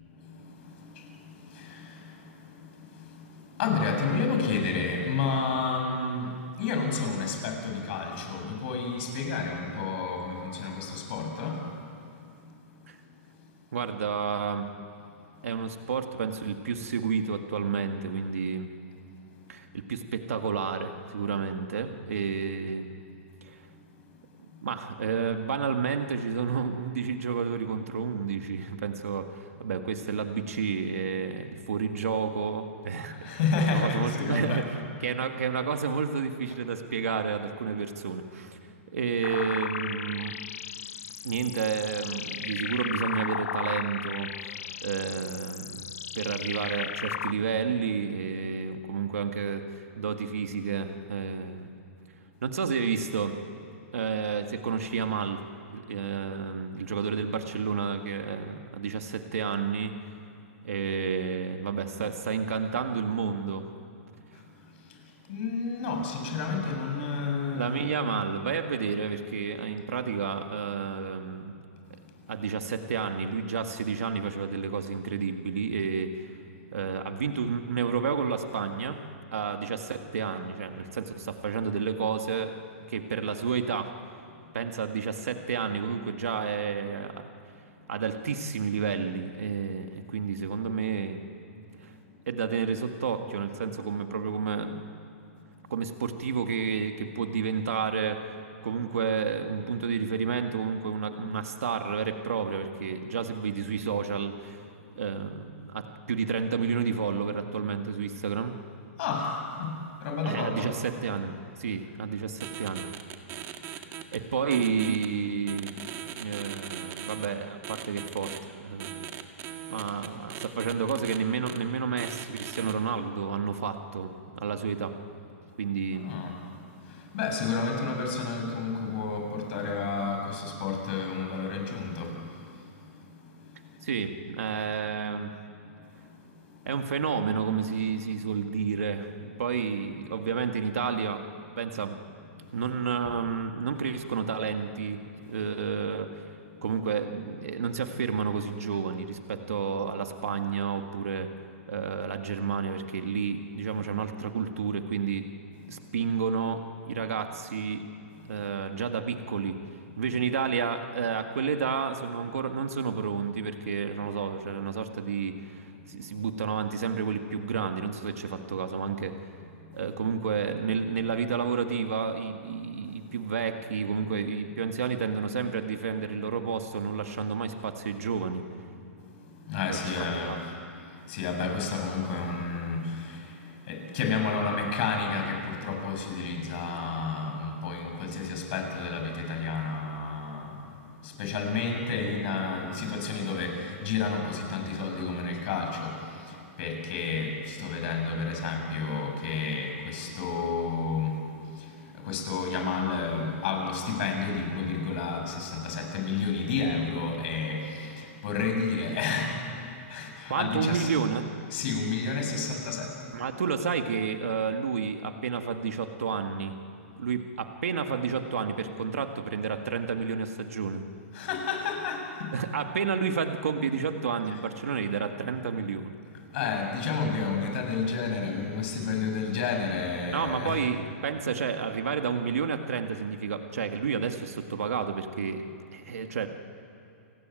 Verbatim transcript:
Andrea, ti volevo chiedere, ma io non sono un esperto di calcio, mi puoi spiegare un po' come funziona questo sport? Guarda, è uno sport, penso, il più seguito attualmente, quindi il più spettacolare sicuramente. E... Ma eh, banalmente ci sono undici giocatori contro undici, penso, vabbè, questa è l'A B C, e il fuorigioco, è una cosa molto- Sì, vabbè. che è una, che è una cosa molto difficile da spiegare ad alcune persone. E, niente, di sicuro bisogna avere talento eh, per arrivare a certi livelli e comunque anche doti fisiche. eh. Non so se hai visto, eh, se conosci Yamal, eh, il giocatore del Barcellona che ha diciassette anni e vabbè, sta, sta incantando il mondo. Mm, No, sinceramente La non... miglia Yamal, vai a vedere perché in pratica ehm, a diciassette anni, lui già a sedici anni faceva delle cose incredibili e eh, ha vinto un, un europeo con la Spagna a diciassette anni, cioè nel senso sta facendo delle cose che per la sua età, pensa a diciassette anni, comunque già è ad altissimi livelli e, e quindi secondo me è da tenere sott'occhio, nel senso come proprio come, come sportivo che, che può diventare comunque un punto di riferimento, comunque una, una star vera e propria, perché già se vedi sui social eh, ha più di trenta milioni di follower attualmente su Instagram. Ah, roba da Eh, a poco. diciassette anni, sì, a diciassette anni. E poi, eh, vabbè, a parte che è forte, eh, ma sta facendo cose che nemmeno, nemmeno Messi, Cristiano Ronaldo hanno fatto alla sua età. Quindi, No. Beh, sicuramente una persona che comunque può portare a questo sport un valore aggiunto. sì, eh, è un fenomeno, come si, si suol dire. Poi, ovviamente, in Italia, pensa, non, ehm, non crescono talenti, eh, comunque eh, non si affermano così giovani rispetto alla Spagna oppure eh, alla Germania, perché lì, diciamo, c'è un'altra cultura e quindi spingono i ragazzi eh, già da piccoli. Invece in Italia eh, a quell'età sono ancora, non sono pronti perché, non lo so, c'è una sorta di... si, si buttano avanti sempre quelli più grandi, non so se ci hai fatto caso, ma anche eh, comunque nel- nella vita lavorativa i, i- i più vecchi, comunque i più anziani tendono sempre a difendere il loro posto, non lasciando mai spazio ai giovani. Eh sì, eh, sì, vabbè, questa comunque è un... eh, chiamiamola una meccanica che purtroppo si utilizza un po' in qualsiasi aspetto della vita italiana, specialmente in, eh, in situazioni dove girano così tanti soldi come nel calcio, perché sto vedendo per esempio che questo, questo Yamal ha uno stipendio di due virgola sessantasette milioni di euro e vorrei dire a Quanto? Un diciassette milione? sì, un milione e sessantasette. Ma tu lo sai che eh, lui appena fa diciotto anni, lui appena fa diciotto anni per contratto prenderà trenta milioni a stagione. Appena lui fa, compie diciotto anni, il Barcellona gli darà trenta milioni. Eh, diciamo che a un'età del genere, con uno stipendio del No, ma genere... poi pensa, cioè, arrivare da un milione a trenta significa, cioè, che lui adesso è sottopagato perché, eh, cioè,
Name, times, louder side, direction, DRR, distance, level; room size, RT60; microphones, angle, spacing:
voice 1, 0.9-2.2 2.9-3.1 3.5-6.3 6.6-11.6 33.1-34.6 65.3-68.2 109.0-109.7 110.0-110.7 125.9-126.4 126.9-132.1 179.5-180.5 181.1-183.4 183.7-190.6 191.0-201.2 201.5-209.3 209.9-210.9 211.5-212.9 221.1-222.3 226.3-230.6, left 5 dB, 55° left, 3 dB, 6.8 m, -31 dB
voice 2, 13.7-14.7 15.4-18.7 19.5-23.0 23.4-23.6 24.6-33.4 33.7-34.6 35.0-38.6 38.9-40.4 41.2-45.9 46.2-51.7 52.4-53.4 53.9-55.4 55.7-59.9 60.6-63.7 67.5-71.5 72.3-76.3 76.7-79.0 79.3-82.5 82.9-83.9 84.5-87.3 87.9-91.3 91.8-91.9 92.3-94.8 95.7-98.4 98.6-104.6 105.0-108.6 110.2-112.9 114.1-115.8 116.2-119.1 119.7-124.9 125.6-126.1 133.8-135.3 136.7-141.2 141.6-141.9 142.5-145.0 145.3-146.3 146.6-151.3 151.7-155.2 155.7-157.8 158.3-159.6 160.0-169.2 169.7-178.5 179.7-180.4 210.3-211.2 213.1-216.5 217.0-220.8 222.3-226.0 230.1-235.4 235.7-236.3, right 6 dB, 85° right, 6 dB, 1.8 m, -30 dB
sound 1, 39.2-47.3, left 8 dB, 85° left, 0.6 m, -36 dB
sound 2, 112.4-114.2 114.5-115.1 115.5-117.3 117.6-118.4 118.8-121.2 121.5-121.6 122.0-122.7, right 12 dB, 35° right, 1.8 m, -39 dB
29.5 x 20.0 x 9.2 m, 2.6 s
hypercardioid pair, 135°, 7 cm